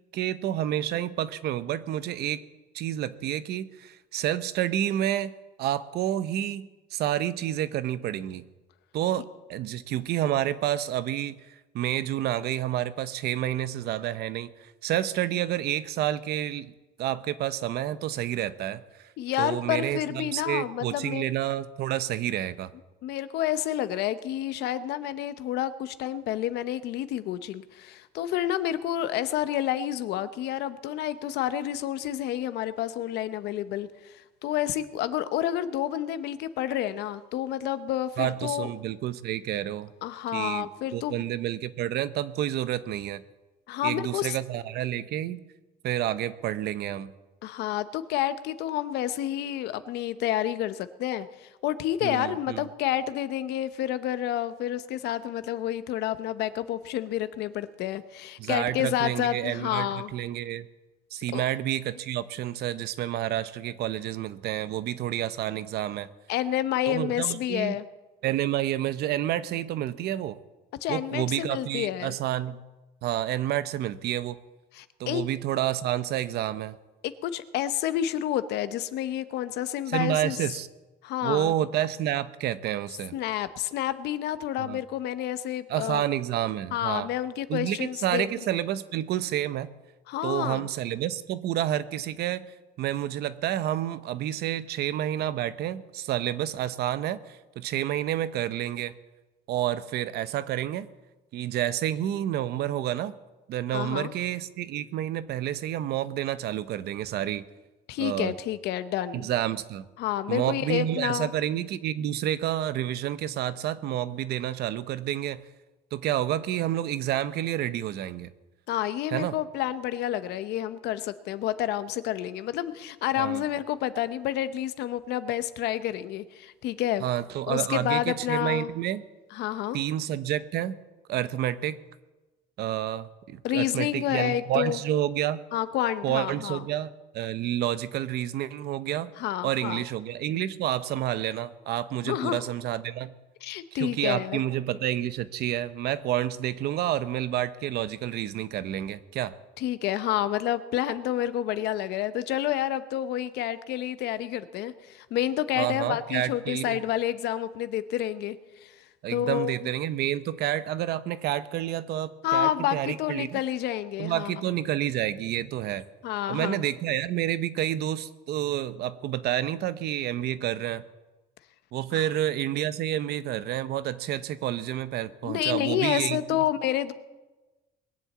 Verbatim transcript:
के तो हमेशा ही पक्ष में हूँ, बट मुझे एक चीज लगती है कि सेल्फ स्टडी में आपको ही सारी चीजें करनी पड़ेंगी। तो ज- क्योंकि हमारे पास अभी मई जून आ गई, हमारे पास छह महीने से ज्यादा है नहीं। सेल्फ स्टडी अगर एक साल के का आपके पास समय है तो सही रहता है। यार तो पर मेरे फिर हिसाब भी ना, से मतलब कोचिंग मैं लेना थोड़ा सही रहेगा। मेरे को ऐसे लग रहा है कि शायद ना, मैंने थोड़ा कुछ टाइम पहले मैंने एक ली थी कोचिंग। तो फिर ना मेरे को ऐसा रियलाइज़ हुआ कि यार अब तो ना, एक तो सारे रिसोर्सेज है ही हमारे पास ऑनलाइन अवेलेबल। तो ऐसी अगर और अगर दो बंदे मिलके पढ़ रहे हैं ना, तो मतलब फिर बात तो तो सुन, बिल्कुल सही कह रहे हो कि हाँ फिर दो तो बंदे मिलके पढ़ रहे हैं तब कोई जरूरत नहीं है। हाँ एक मेरे को दूसरे का सहारा लेके ही फिर आगे पढ़ लेंगे हम। हाँ तो कैट की तो हम वैसे ही अपनी तैयारी कर सकते हैं। और ठीक है यार, हम्म मतलब हम्म। कैट दे देंगे, फिर अगर अ, फिर उसके साथ मतलब वही थोड़ा अपना बैकअप ऑप्शन भी रखने पड़ते हैं कैट जैट के रख साथ लेंगे, साथ। एनमैट रख हाँ लेंगे। सीमैट भी एक अच्छी ऑप्शन है जिसमें महाराष्ट्र के कॉलेजेस मिलते हैं, वो भी थोड़ी आसान एग्जाम है। एन एम आई तो एम एस भी मोटामोटी है। N M I am S जो एनमैट से ही तो मिलती है वो अच्छा, वो वो एनमेट भी से काफी मिलती है। आसान। हाँ, एनमैट से मिलती है वो। तो वो भी एक थोड़ा आसान सा एग्जाम है। एक कुछ ऐसे भी शुरू होता है जिसमें ये कौन सा सिम्बायोसिस। सिम्बायसिस, वो हाँ होता है स्नैप कहते हैं उसे। स्नैप स्नैप भी ना थोड़ा हाँ, मेरे को, मैंने ऐसे अ, आसान एग्जाम है हाँ मैं हाँ। उनके लेकिन क्वेश्चंस सारे के देखे। सिलेबस बिल्कुल सेम है। तो हम हाँ सिलेबस तो पूरा हर किसी के, मैं मुझे लगता है हम अभी से छः महीना बैठे, सिलेबस आसान है तो छः महीने में कर लेंगे। और फिर ऐसा करेंगे कि जैसे ही नवंबर होगा ना, द हाँ हाँ नवंबर के से एक महीने पहले से ही हम मॉक देना चालू कर देंगे सारी ठीक है ठीक है डन। एग्जाम्स का। हाँ मेरे को मॉक भी ये हम अपना। ऐसा करेंगे कि एक दूसरे का रिवीजन के साथ साथ मॉक भी देना चालू कर देंगे। तो क्या होगा कि हम लोग एग्जाम के लिए रेडी हो जाएंगे। हाँ ये है मेरे ना? को प्लान बढ़िया लग रहा है, ये हम कर सकते हैं, बहुत आराम से कर लेंगे मतलब। आराम से मेरे हाँ को पता नहीं, बट एटलीस्ट हम अपना बेस्ट ट्राई करेंगे। ठीक है। हाँ। तो आ, उसके आगे बाद के अपना। छह महीने में हाँ हाँ तीन सब्जेक्ट हैं। अर्थमेटिक, रीजनिंग अर्थमेटिक है यानी एक तो। क्वांट्स जो हो गया, हाँ क्वांट हाँ क्वांट्स हाँ हो गया, लॉजिकल रीजनिंग हो गया, हाँ और हाँ इंग्लिश हो गया। इंग्लिश तो आप संभाल लेना, आप मुझे पूरा समझा देना। ठीक क्योंकि आपकी है मुझे पता है इंग्लिश अच्छी है। मैं क्वांट्स देख लूंगा और मिल बांट के लॉजिकल रीजनिंग कर लेंगे क्या। ठीक है। हाँ मतलब प्लान तो मेरे को बढ़िया लग रहा है, तो चलो यार अब तो वही कैट के लिए ही तैयारी करते हैं। मेन तो कैट हाँ है, हाँ, बाकी कैट के छोटे लिए साइड वाले एग्जाम अपने देते रहेंगे। तो एकदम देते रहेंगे। मेन तो कैट, अगर आपने कैट कर लिया तो आप हाँ कैट की बाकी तैयारी तो कर ली ना, निकल ही जाएंगे। तो बाकी तो हाँ निकल ही जाएगी, ये तो है। हाँ और मैंने हाँ देखा यार, मेरे भी कई दोस्त तो आपको बताया नहीं था कि एम बी ए कर रहे हैं। वो फिर इंडिया से ही एम बी ए कर रहे हैं, बहुत अच्छे अच्छे कॉलेज में पह- नहीं पहुंचा वो नहीं, भी ऐसे यही। तो मेरे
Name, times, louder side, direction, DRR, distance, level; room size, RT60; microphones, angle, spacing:
voice 1, 0.1-2.4 2.7-5.3 5.6-8.4 8.9-9.2 9.5-16.7 17.0-18.8 19.4-22.7 38.2-39.9 40.3-43.2 43.8-45.4 45.8-47.1 52.0-52.6 58.4-60.7 61.1-66.1 66.9-67.8 68.2-70.4 70.9-72.6 73.0-74.4 75.0-76.8 79.9-80.7 81.2-83.1 84.6-84.8 85.7-87.1 87.5-89.7 90.2-92.5 92.8-98.9 99.5-100.9 101.3-103.1 103.5-107.4 108.0-108.3 109.1-109.9 110.3-115.4 115.9-118.3 119.1-119.4 123.2-123.4 127.0-129.0 129.7-130.8 131.1-131.8 132.6-135.4 136.0-139.1 139.4-143.1 143.7-149.3 155.6-156.8 159.0-163.4 164.0-165.9 166.3-170.8 171.7-176.4, right 12 dB, 75° right, 15 dB, 0.8 m, -29 dB
voice 2, 19.2-21.3 23.0-38.7 40.0-41.3 43.7-44.4 47.4-60.1 61.3-61.4 66.3-67.9 70.8-72.1 74.7-75.2 77.0-80.4 81.0-81.5 83.1-86.0 86.7-88.4 90.1-90.7 103.7-104.1 107.9-109.3 110.0-111.3 118.7-127.0 127.5-128.7 129.3-129.8 133.4-134.8 135.5-136.6 139.2-139.8 142.0-142.4 143.4-144.4 149.6-158.4 158.6-158.8 159.1-159.5 162.2-164.4 166.0-166.6 171.9-172.1 175.2-176.9, left 12 dB, 80° left, 13 dB, 0.9 m, -29 dB
21.0 x 7.3 x 8.4 m, 1.1 s
cardioid pair, 110°, 17 cm